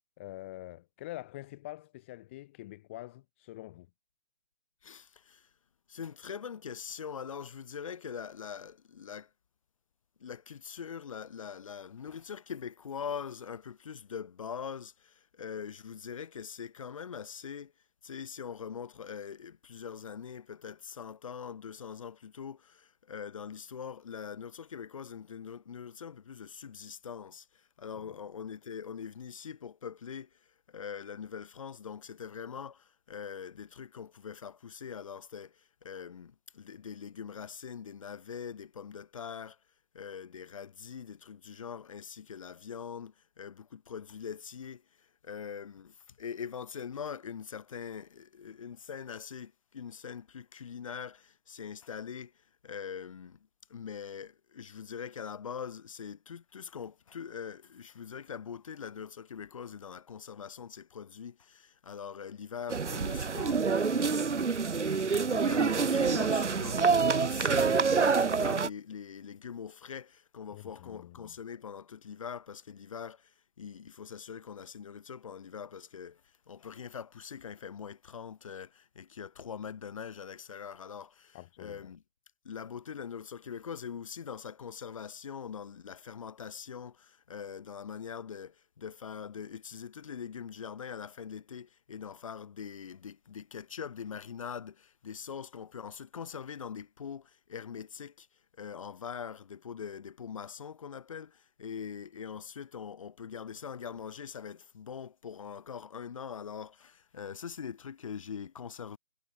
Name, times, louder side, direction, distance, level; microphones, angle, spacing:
voice 1, 0.2-3.9 27.9-28.2 70.5-71.3 81.3-81.9, left 17 dB, 10° left, 1.7 m, -46 dB
voice 2, 4.8-5.5 5.9-9.3 10.2-17.7 18.0-30.3 30.7-39.6 39.9-52.3 52.6-64.4 64.7-76.2 76.5-82.0 82.4-98.3 98.6-109.0, left 7 dB, 30° left, 2.5 m, -43 dB
sound 1, 62.7-68.7, right 5 dB, 75° right, 0.9 m, -27 dB
figure-of-eight pair, 160°, 35 cm